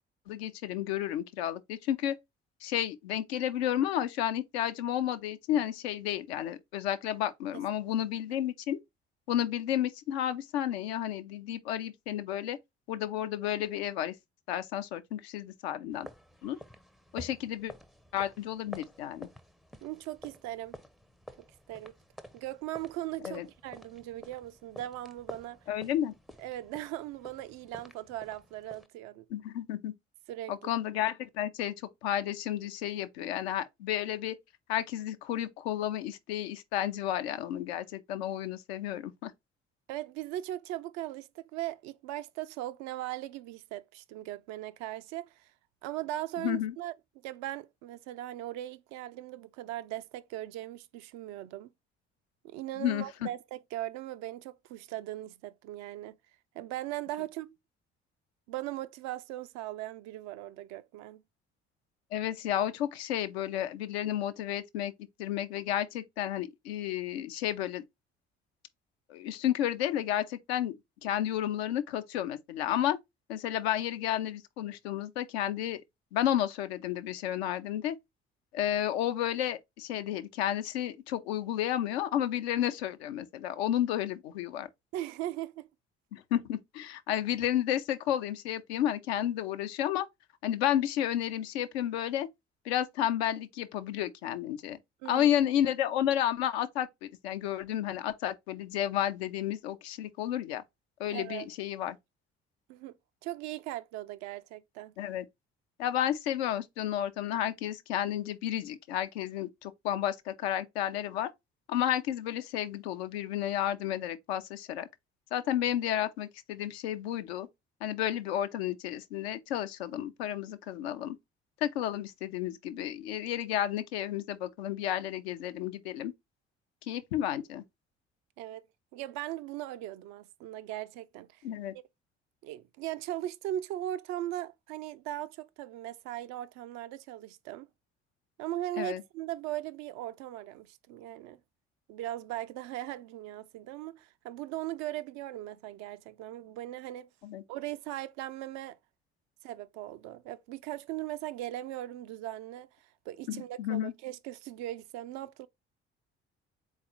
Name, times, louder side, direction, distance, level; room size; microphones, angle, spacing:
voice 1, 0.3-2.2 2.6-8.8 9.3-12.6 12.9-14.1 14.5-16.1 16.4-16.6 17.1-17.7 18.1-19.3 23.2-23.5 25.7-26.1 29.3-29.9 30.5-31.7 32.0-34.4 34.7-39.3 46.4-46.7 52.8-53.3 62.1-64.9 65.2-67.8 69.1-70.8 71.0-73.0 73.3-75.8 76.1-78.0 78.5-84.7 86.1-90.1 90.4-92.3 92.6-94.8 95.1-100.6 101.0-102.0 105.0-105.3 105.8-111.3 111.7-114.9 115.3-117.5 117.8-121.2 121.6-126.1 126.8-127.6 131.4-131.7 138.8-139.0 147.2-147.4 153.3-153.9, left 11 dB, 70° left, 0.6 m, -32 dB
sound 1, 15.9-28.9, equal, ahead, 0.5 m, -51 dB
voice 2, 19.8-20.8 21.7-21.9 22.3-25.6 26.4-29.3 30.3-30.7 39.9-45.5 45.8-46.9 47.2-51.7 52.4-56.2 56.5-57.5 58.5-61.2 84.9-85.7 95.0-95.3 101.1-101.5 102.7-102.9 103.2-104.9 128.4-128.7 128.9-131.4 131.7-131.8 132.4-137.7 138.4-141.4 141.9-147.1 147.5-148.8 149.4-155.5, right 14 dB, 55° right, 0.4 m, -39 dB
4.0 x 2.4 x 3.9 m
figure-of-eight pair, 50°, 33 cm